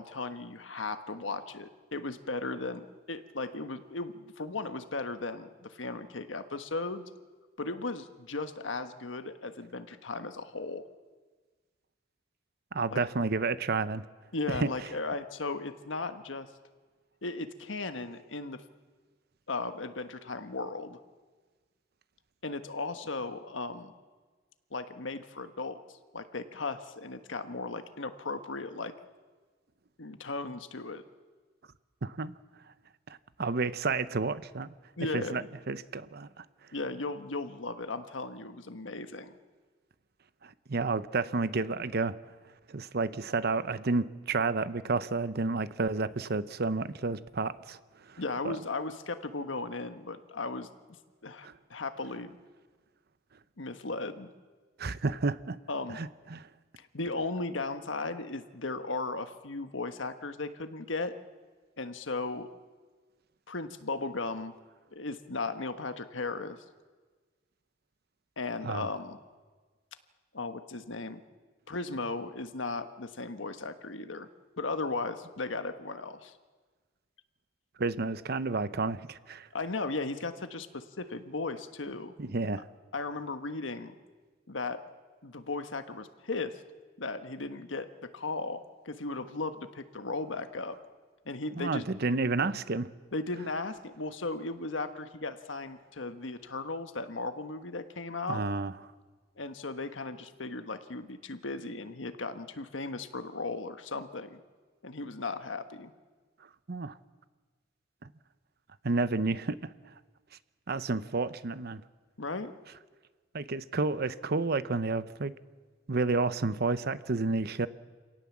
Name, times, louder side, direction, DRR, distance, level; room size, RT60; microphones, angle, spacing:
voice 1, 0.0-7.1 7.6-10.8 12.9-13.0 14.3-16.5 17.2-18.6 19.5-21.0 22.4-23.9 24.7-25.8 26.1-28.9 30.0-31.0 35.0-35.5 36.7-39.4 48.2-50.7 51.2-52.4 53.6-54.3 55.7-56.0 56.8-61.2 61.8-62.5 63.5-64.5 64.9-66.6 68.4-69.2 70.3-71.2 71.7-74.3 74.6-76.3 79.5-82.1 82.9-83.9 84.5-84.8 85.2-86.6 87.0-90.8 91.2-91.8 93.1-98.4 99.4-104.4 104.8-105.9 112.2-112.5, left 3 dB, 85° left, 9 dB, 1.4 m, -36 dB
voice 2, 12.7-14.0 14.5-14.7 32.0-32.3 33.1-34.7 35.1-36.4 40.4-42.1 42.7-47.8 48.1-48.2 48.4-48.6 51.4-51.5 54.8-55.6 55.9-56.5 68.6-68.9 77.8-79.5 82.2-82.6 91.6-92.9 98.3-98.7 106.7-106.9 108.8-109.6 110.7-111.8 113.3-115.3 115.9-117.7, right 3 dB, 55° right, 14 dB, 0.8 m, -30 dB
28.0 x 18.0 x 7.4 m, 1.4 s
head